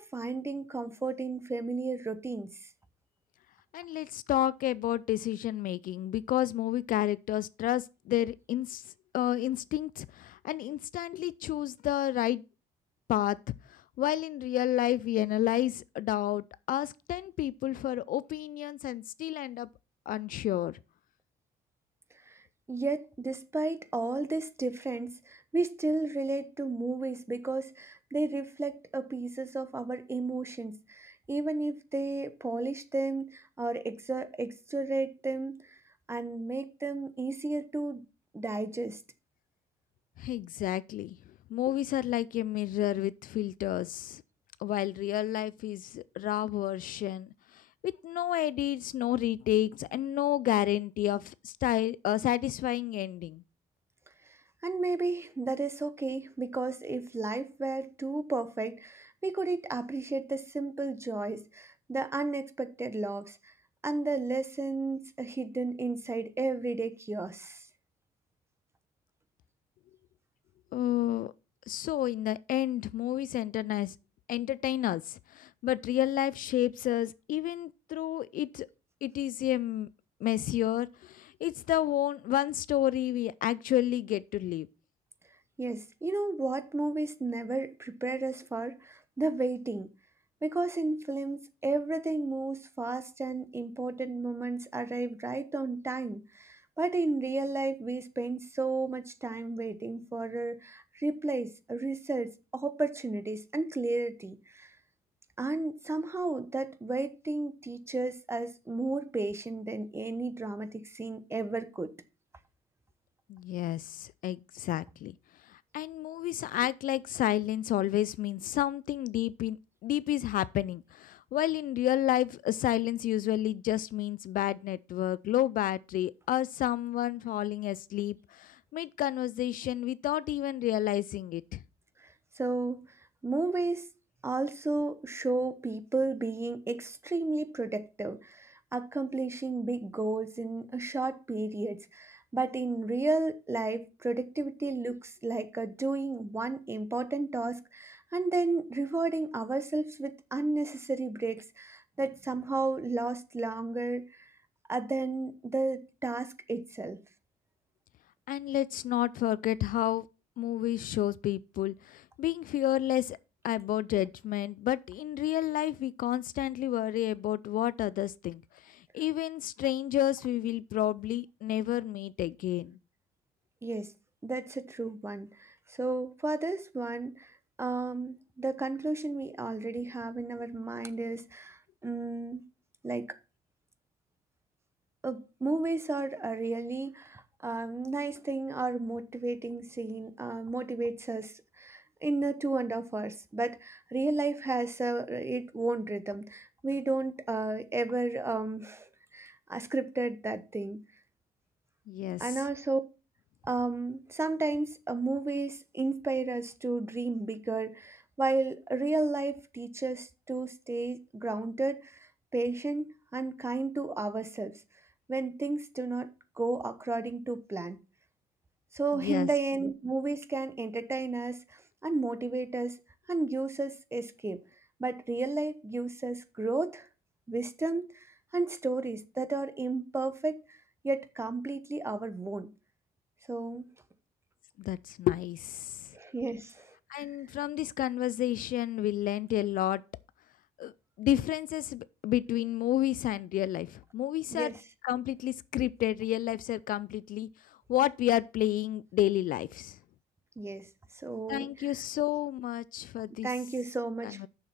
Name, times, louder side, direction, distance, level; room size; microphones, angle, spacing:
voice 1, 0.0-2.7 22.3-22.4 22.7-35.7 36.1-38.1 38.3-39.0 54.3-54.4 54.6-63.5 63.8-67.7 85.6-89.9 90.4-104.7 105.4-111.9 132.0-132.1 132.3-132.8 133.2-133.9 134.2-154.3 154.7-157.0 173.6-173.9 174.2-177.3 177.6-182.4 182.8-183.2 185.0-200.8 202.2-202.8 203.4-214.6 215.1-216.1 216.4-217.8 218.7-222.8 223.1-224.4 224.8-226.9 227.3-228.1 228.3-230.6 230.8-232.5 233.3-233.7 235.9-237.1 244.3-244.6 250.4-250.7 250.9-251.5 253.2-254.3, right 3 dB, 15° right, 0.9 m, -33 dB
voice 2, 3.7-12.4 13.1-13.4 13.7-19.7 20.1-20.8 40.2-41.2 41.5-44.2 44.6-53.4 70.7-71.3 71.7-74.0 74.3-78.7 79.0-79.9 80.2-84.7 113.3-115.1 115.4-119.6 119.8-131.6 158.3-160.1 160.4-163.2 163.4-172.8 201.9-202.4 218.9-219.3 234.6-235.9 236.9-239.8 240.6-240.7 241.0-244.5 244.8-247.3 247.7-249.8 251.3-253.3 254.0-254.3, left 13 dB, 55° left, 0.4 m, -30 dB
7.0 x 6.6 x 5.8 m
cardioid pair, 110°, 17 cm